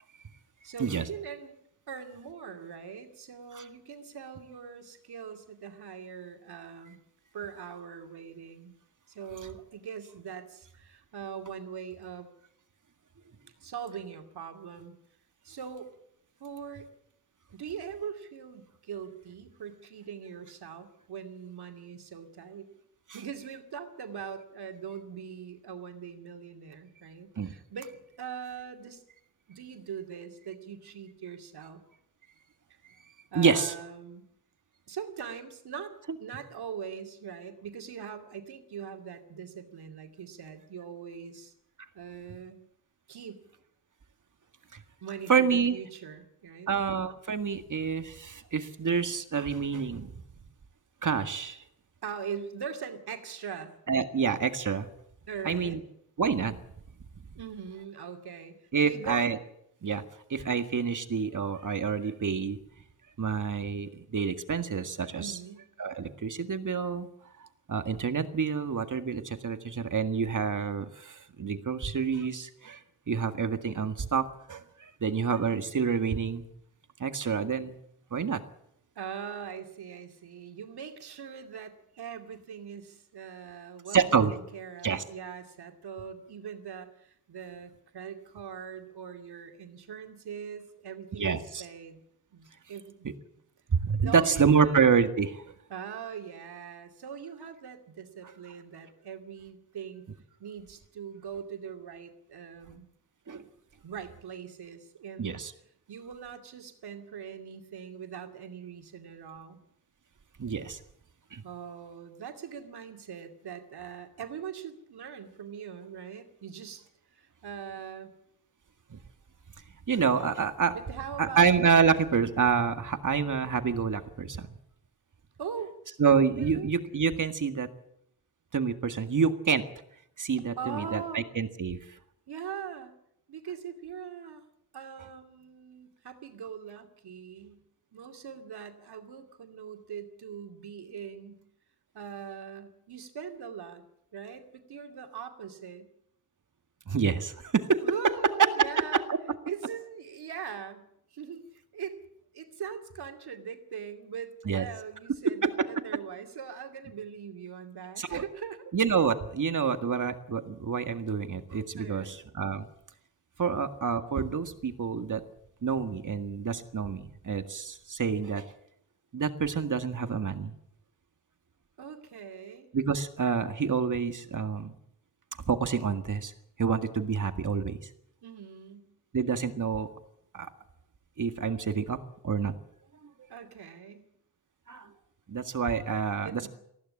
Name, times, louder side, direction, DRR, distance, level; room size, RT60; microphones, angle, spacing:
voice 1, 0.6-1.6 1.9-7.0 7.3-8.7 9.1-12.3 13.6-14.9 15.4-15.9 16.4-16.9 17.5-22.7 23.1-27.9 28.2-29.0 29.5-31.8 33.3-34.2 34.9-41.5 41.9-42.6 43.1-43.4 45.0-46.8 52.0-53.8 55.3-55.8 57.4-58.6 58.8-59.3 65.1-65.7 79.0-92.0 92.3-93.1 94.0-94.8 95.7-100.0 100.4-102.9 103.8-105.4 105.9-109.6 111.4-116.8 117.1-118.1 120.7-121.5 125.4-125.7 126.3-126.7 130.6-131.2 132.3-132.9 133.3-134.4 134.7-137.6 137.9-141.4 141.9-143.8 144.1-145.9 147.8-149.1 149.5-152.0 152.3-158.6 161.8-162.2 171.8-172.7 178.2-178.9 183.3-184.1 186.2-186.5, right 7 dB, 90° right, 6 dB, 2.5 m, -41 dB
voice 2, 33.3-33.7 45.3-45.8 46.7-50.1 51.0-51.6 53.9-54.9 55.4-55.8 56.2-56.6 58.7-59.4 59.8-60.0 60.3-62.6 63.2-65.4 65.8-67.1 67.7-72.8 73.1-76.5 77.0-77.8 78.1-78.4 83.9-84.3 84.8-85.0 91.2-91.6 93.7-95.4 103.3-103.4 105.2-105.5 110.4-110.8 111.3-111.4 118.9-119.0 119.9-120.7 121.2-124.5 126.0-127.7 128.5-129.6 130.2-131.8 146.9-147.8 149.1-149.2 154.5-154.7 155.2-155.5 158.0-158.2 158.7-162.7 163.4-165.2 165.6-168.4 169.1-170.5 172.7-174.8 175.5-176.3 176.6-177.8 179.1-179.9 180.3-180.5 181.2-182.0 182.2-182.5 184.7-184.9 185.3-186.5, right 6 dB, 55° right, 8 dB, 1.9 m, -27 dB
19.0 x 15.5 x 9.7 m, 0.76 s
cardioid pair, 80°, 38 cm